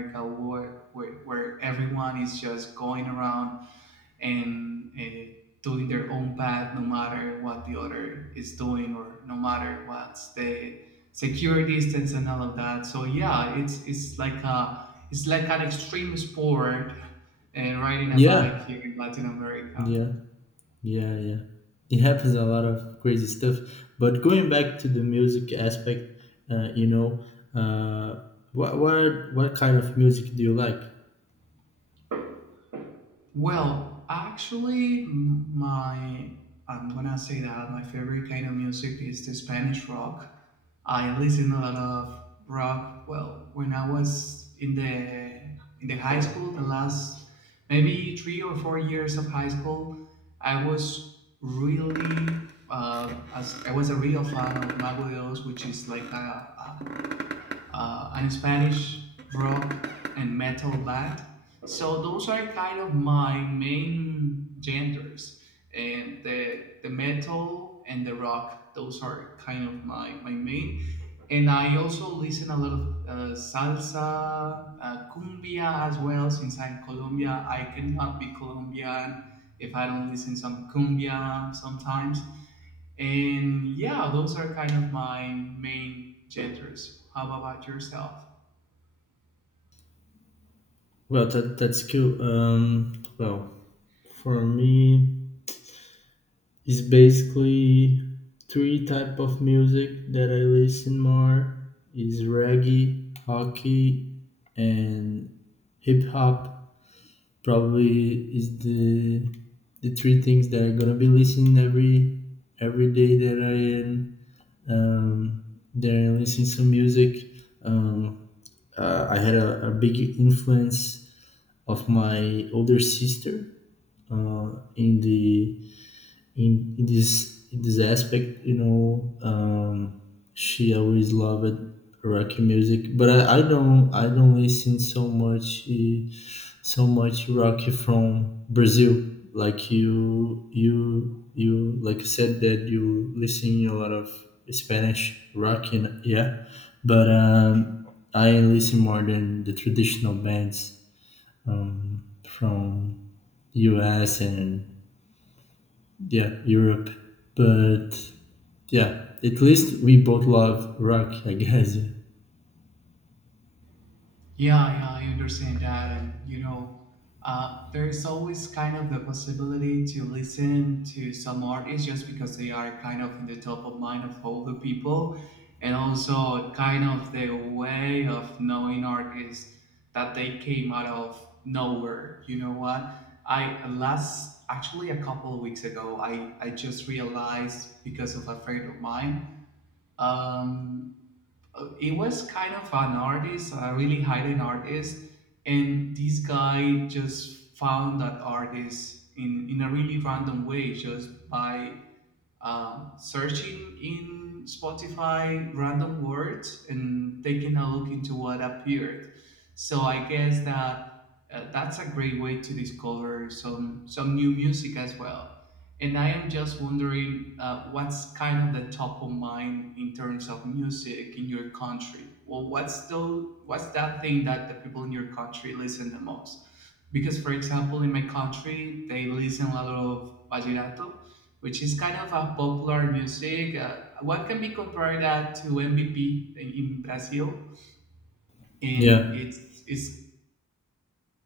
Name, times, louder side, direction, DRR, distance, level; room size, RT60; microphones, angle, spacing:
voice 1, 0.0-5.3 5.6-10.7 11.1-17.1 17.5-20.0 32.1-32.5 32.7-33.0 33.3-36.3 36.7-40.3 40.8-42.1 42.5-47.2 47.7-50.0 50.4-51.0 51.4-52.4 52.7-56.9 57.7-59.8 60.1-61.2 61.6-65.3 65.7-79.2 79.6-82.3 83.0-86.0 86.3-88.1 164.4-166.7 167.2-179.4 179.9-183.0 183.2-189.3 190.0-190.9 191.5-195.1 195.4-201.8 202.4-209.0 209.2-210.8 211.3-215.3 215.8-230.9 231.4-237.7 238.6-239.3 239.7-240.0, right 3 dB, 85° right, 5 dB, 0.9 m, -29 dB
voice 2, 18.1-18.5 19.8-20.2 20.8-21.4 21.9-26.0 26.5-27.2 27.5-28.2 28.5-30.9 91.1-92.9 93.2-93.5 94.1-95.2 95.5-95.9 96.7-98.0 98.5-101.5 101.9-103.0 103.3-104.0 104.6-105.3 105.8-106.4 107.4-109.3 109.8-112.1 112.6-114.1 114.7-115.4 115.7-117.2 117.6-118.1 118.8-121.0 121.7-123.5 124.1-130.0 130.4-131.7 132.0-144.2 144.5-147.8 148.1-150.7 151.5-152.9 153.5-154.7 156.0-157.0 157.4-158.1 158.7-161.9 238.7-239.1, left 3 dB, 25° left, 10 dB, 0.3 m, -22 dB
sound 1, 51.9-52.5 52.9-53.7 54.2-55.0 55.3-56.2 56.7-58.8 59.2-60.1 60.5-61.1, right 3 dB, 35° right, 0.6 m, -37 dB
9.3 x 4.5 x 3.3 m, 0.87 s
wide cardioid pair, 85°, 31 cm